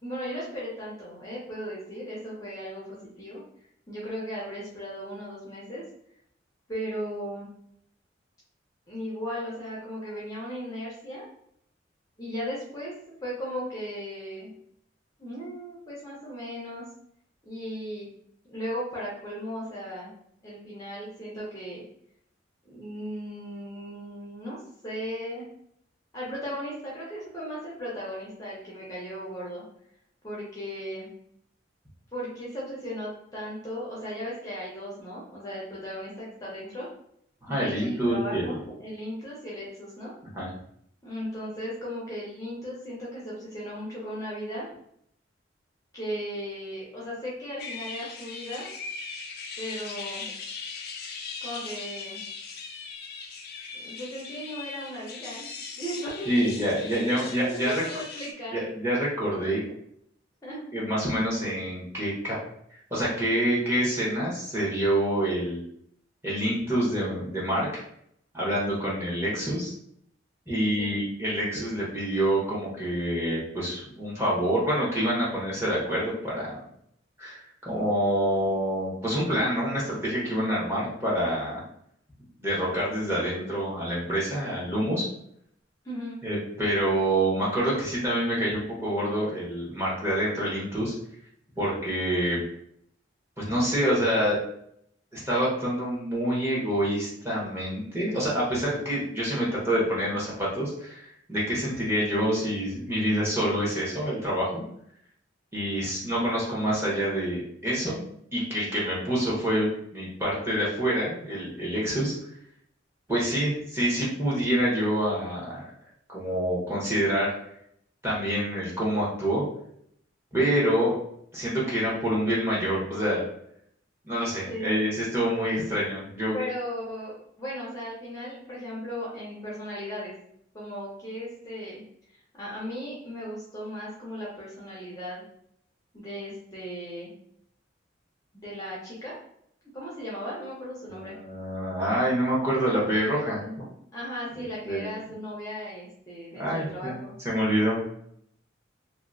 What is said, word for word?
Bueno, yo no esperé tanto, ¿eh? Puedo decir, eso fue algo positivo. Yo creo que habré esperado uno o dos meses, pero igual, o sea, como que venía una inercia y ya después fue como que, mm, pues más o menos. Y luego para colmo, o sea, el final siento que, mm, no sé, al protagonista, creo que fue más el protagonista el que me cayó gordo, porque ¿por qué se obsesionó tanto? O sea, ya ves que hay dos, ¿no? O sea, el protagonista que está dentro Ajá, el del Intus y trabajo, el... el Intus y el Etsus, ¿no? Ajá. Entonces, como que el Intus siento que se obsesionó mucho con una vida que, o sea, sé que al final era su vida, pero como que pues en sí no era una vida. Sí, ya, ya, ya, ya, ya, No sé cómo rec- ya, explicar. ya recordé eh, más o menos en qué cap, o sea, qué, qué escenas se vio el, el Intus de, de Mark hablando con el Lexus Sí, y el Lexus le pidió como que, pues, un favor, bueno, que iban a ponerse de acuerdo para, como, pues un plan, ¿no? Una estrategia que iban a armar para derrocar desde adentro a la empresa, a Lumos. ujú, Eh, pero me acuerdo que sí también me cayó un poco gordo el Mark de adentro, el Intus, porque, pues no sé, o sea, estaba actuando muy egoístamente. O sea, a pesar que yo sí me trato de poner en los zapatos, ¿de qué sentiría yo si mi vida solo es eso, el trabajo? Y s- no conozco más allá de eso, y que el que me puso fue mi parte de afuera, el, el Lexus. Pues sí, sí, sí pudiera yo a, como considerar también el cómo actuó, pero siento que era por un bien mayor, o sea, no lo sé, sí. eh, sí estuvo muy extraño. Yo, Pero bueno, o sea, al final, por ejemplo, en personalidades, como que este, a, a mí me gustó más como la personalidad de este, de la chica, ¿cómo se llamaba? No me acuerdo su nombre. ah, ay, no me acuerdo, la pelirroja. Ajá, sí, la que Este, era su novia, este, dentro del ay, trabajo. se me olvidó.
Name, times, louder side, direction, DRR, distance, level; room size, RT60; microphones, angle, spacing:
voice 1, 0.0-2.9 3.2-3.4 3.9-5.8 6.7-7.5 8.9-11.3 12.2-12.9 13.2-14.5 15.2-16.8 17.4-18.1 18.5-20.1 20.4-21.8 22.6-24.6 24.8-25.4 26.1-29.6 30.2-31.1 32.1-36.9 37.5-40.1 41.0-44.7 45.9-48.7 49.6-50.2 51.4-52.2 53.7-55.5 55.8-59.0 60.4-60.7 70.8-71.0 85.8-86.2 124.5-124.9 126.3-130.1 130.5-131.8 132.1-135.2 135.9-137.1 138.3-139.2 139.7-141.1 143.0-147.1, equal, 20° left, -6 dB, 0.7 m, -36 dB
voice 2, 37.4-38.6 40.3-40.5 56.3-57.8 58.5-59.6 60.7-62.4 62.9-65.6 66.2-67.7 68.3-69.7 70.5-76.5 77.2-81.6 82.4-85.0 86.2-90.9 91.6-92.4 93.4-94.4 95.1-104.6 105.5-108.0 108.3-112.1 113.1-115.6 116.1-117.3 118.0-119.4 120.3-120.9 121.3-123.2 124.0-126.3 140.9-143.4 144.6-144.9 146.3-147.0 147.2-147.8, equal, 15° right, -6 dB, 1.1 m, -27 dB
sound 1, 47.6-58.3, left 5 dB, 55° left, 0.4 m, -39 dB
2.9 x 2.7 x 2.5 m, 0.70 s
head